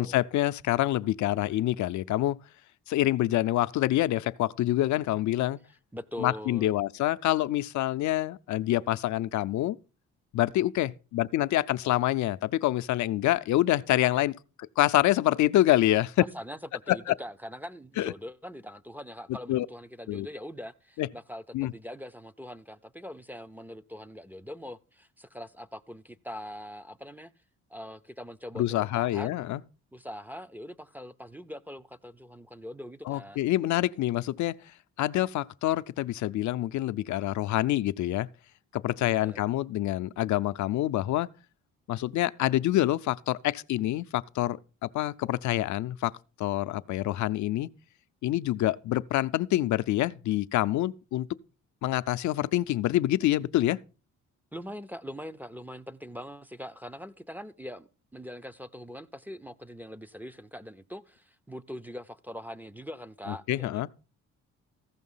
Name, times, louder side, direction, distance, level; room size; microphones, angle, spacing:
voice 1, 0.0-2.4 2.9-5.6 6.2-9.8 10.3-16.2 16.9-17.0 18.0-18.1 19.5-19.7 20.1-20.3 21.0-21.1 21.5-21.7 28.6-29.6 33.1-34.5 35.0-38.3 38.7-41.3 41.9-46.1 46.4-47.7 48.2-51.3 51.8-53.8 63.5-63.9, left 15 dB, 70° left, 0.5 m, -26 dB
voice 2, 5.9-6.7 16.2-27.3 27.7-29.6 29.9-33.5 39.0-39.4 54.5-63.9, equal, 5° right, 0.5 m, -42 dB
15.0 x 5.8 x 5.5 m
cardioid pair, 90°, 30 cm